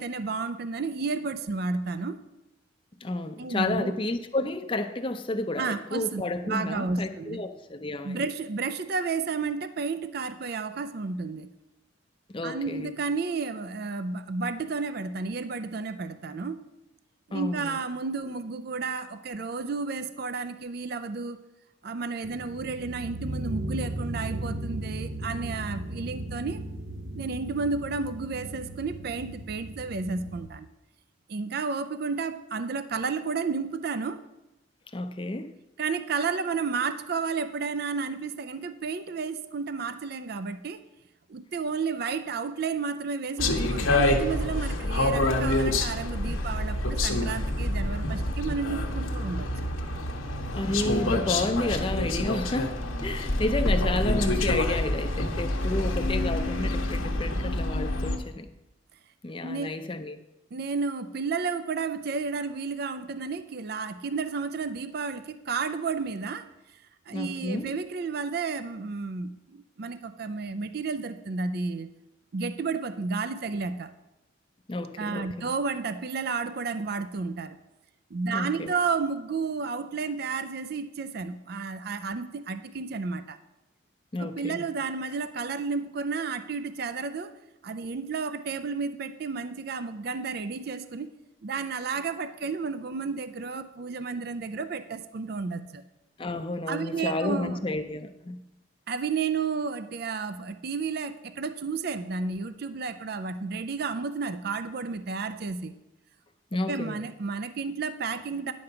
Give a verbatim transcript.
ఇస్తేనే బావుంటుందని ఇయర్ బడ్స్‌ని వాడతాను. అవును. ఇంక్ చాలా అది పీల్చుకొని కరెక్ట్‌గా వస్తది కూడా. ఆ! ఎక్కువ వస్తది. పడకుండా బాగా వస్తది. కరెక్ట్‌గా వస్తది. అవును. బ్రష్ బ్రష్‌తో వేసామంటే పెయింట్ కారిపోయే అవకాశం ఉంటుంది. ఓకే. అందుకని ఆహ్, బ బడ్‌తోనే పెడతాను. ఇయర్ బడ్‌తోనే పెడతాను. ఇంకా అవును. ముందు ముగ్గు కూడా ఓకే. రోజూ వేసుకోవడానికి వీలవ్వదు. ఆహ్, మనం ఏదైనా ఊరెళ్ళినా ఇంటి ముందు ముగ్గు లేకుండా అయిపోతుంది అనే ఫీలింగ్‌తోని నేను ఇంటి ముందు కూడా ముగ్గు వేసేసుకొని పెయింట్ పెయింట్‌తో వేసేసుకుంటాను. ఇంకా ఓపికుంటే అందులో కలర్‌లు కూడా నింపుతాను. ఓకే. కానీ కలర్‌లు మనం మార్చుకోవాలి ఎప్పుడైనా అని అనిపిస్తే గనుక పెయింట్ వేసుకుంటే మార్చలేం గాబట్టి ఉత్తి ఓన్లీ వైట్ ఔట్‌లైన్ మాత్రమే వేసుకొని మధ్య మధ్యలో మనకి ఏ రంగు కావాలంటే ఆ రంగు దీపావళప్పుడు, సంక్రాంతికి, జనవరి ఫస్ట్‌కి మనం నింపుకుంటూ ఉండొచ్చు. అది బావుంది గదా! ఐడియా. నిజంగా చాలా మంచి ఐడియా ఇదైతే. అంటే ఎప్పుడు ఒకటే గాకుండా డిఫరెంట్ డిఫరెంట్‌గా అట్లా వాడుకోవచ్చని. యాహ్! నే నైస్ అండి. నేను పిల్లలు కూడా చేయడానికి వీలుగా ఉంటుందని కి లా కిందటి సంవత్సరం దీపావళికి కార్డ్‌బోర్డ్ మీద ఈ ఓకే. ఫెవిక్రిల్ వాళ్ళదే హ్మ్, మనకొక మె మెటీరియల్ దొరుకుతుంది. అది గట్టిపడిపోతుంది గాలి తగిలాక. ఓకే. ఆ! ఓకే. డోవ్ అంటారు. పిల్లలు ఆడుకోవడానికి వాడుతూ ఉంటారు. ఓకే. దానితో ముగ్గు ఔట్‌లైన్ తయారు చేసి ఇచ్చేసాను. ఆహ్, ఆహ్, అంతి అతికించనమాట. So, okay. పిల్లలు దాని మధ్యలో కలర్‌లు నింపుకున్నా అటు ఇటు చెదరదు. అది ఇంట్లో ఒక టేబుల్ మీద పెట్టి మంచిగా ముగ్గంతా రెడీ చేసుకొని, దాన్ని అలాగే పట్టుకెళ్ళి మన గుమ్మం దగ్గరో, పూజ మందిరం దగ్గరో పెట్టేసుకుంటూ ఉండొచ్చు. అవి అవునవును. నేను చాలా మంచి ఐడియా. అవి నేను టి ఆహ్, టీవీలో ఎక్కడో చూసాను. దాన్ని యూట్యూబ్‌లో ఎక్కడో వాటిని రెడీగా అమ్ముతున్నారు. కార్డ్‌బోర్డ్ మీద తయారు చేసి. ఓకే. ఓకే. మన మనకింట్లో ప్యాకింగ్ డ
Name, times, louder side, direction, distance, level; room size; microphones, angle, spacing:
voice 1, 0.0-2.2 3.4-3.9 5.6-7.4 8.0-11.5 12.4-16.6 17.3-21.4 21.8-26.6 27.2-30.7 31.3-34.2 35.8-40.8 41.3-49.5 59.4-59.8 60.5-71.9 72.3-73.9 75.0-77.6 78.1-83.4 84.2-87.3 87.6-91.1 91.4-95.8 96.7-97.7 98.9-105.8 106.7-108.5, right 4 dB, 50° right, 0.4 m, -32 dB
voice 2, 3.0-8.2 12.3-12.9 17.3-17.8 34.9-35.5 50.5-52.8 53.0-58.5 59.2-60.2 67.1-67.7 74.7-75.5 78.3-78.7 84.1-84.6 96.2-98.4 106.5-107.0, left 2 dB, 25° left, 0.6 m, -31 dB
sound 1, 22.2-30.5, right 1 dB, 65° right, 0.8 m, -36 dB
sound 2, 43.4-58.2, left 1 dB, 90° left, 1.2 m, -27 dB
10.5 x 5.2 x 6.9 m
head